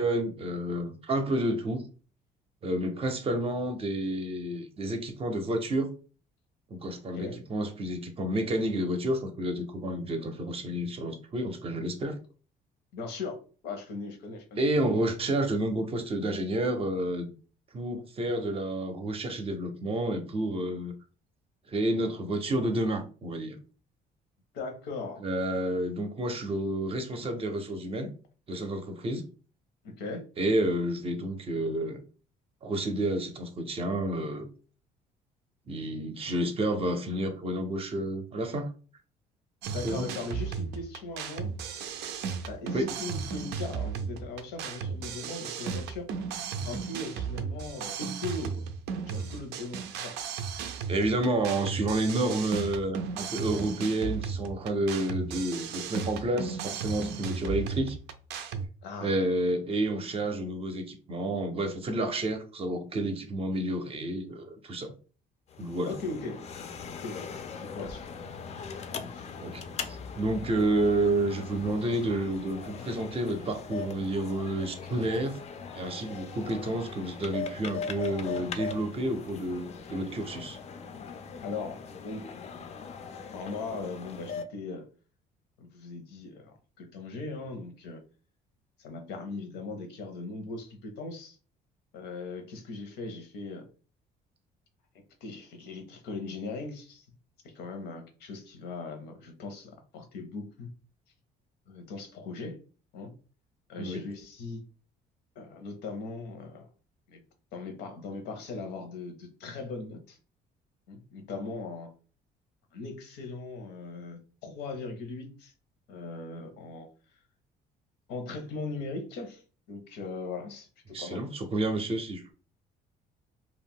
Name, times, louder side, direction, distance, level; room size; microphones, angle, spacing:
voice 1, 0.0-1.9 2.6-5.9 6.7-12.2 14.6-17.3 17.7-20.9 21.7-23.6 25.2-28.1 28.5-29.3 30.4-32.0 32.6-34.5 35.7-38.7 39.8-40.1 42.7-42.9 50.9-58.0 59.0-64.9 65.6-65.9 69.4-69.6 69.9-75.4 75.8-80.6 103.8-104.0 120.9-122.3, right 1 dB, 35° right, 0.5 m, -30 dB
voice 2, 12.9-14.6 24.5-25.2 29.8-30.2 39.7-41.5 42.4-46.1 46.7-48.7 48.9-50.1 58.8-59.2 65.8-66.4 67.0-67.3 67.6-68.0 69.1-69.5 81.4-82.3 83.3-84.9 85.6-88.0 88.8-91.4 91.9-93.7 95.2-97.1 97.4-100.7 101.7-102.6 102.9-103.1 103.7-104.6 105.4-106.7 107.1-107.2 107.5-110.2 110.9-111.9 112.7-115.5 115.9-116.9 118.1-119.4 119.7-121.3, left 3 dB, 80° left, 0.7 m, -39 dB
sound 1, 39.6-58.7, right 6 dB, 85° right, 0.4 m, -35 dB
sound 2, 65.5-84.4, left 5 dB, 40° left, 0.4 m, -40 dB
2.3 x 2.1 x 3.5 m
cardioid pair, 110°, 17 cm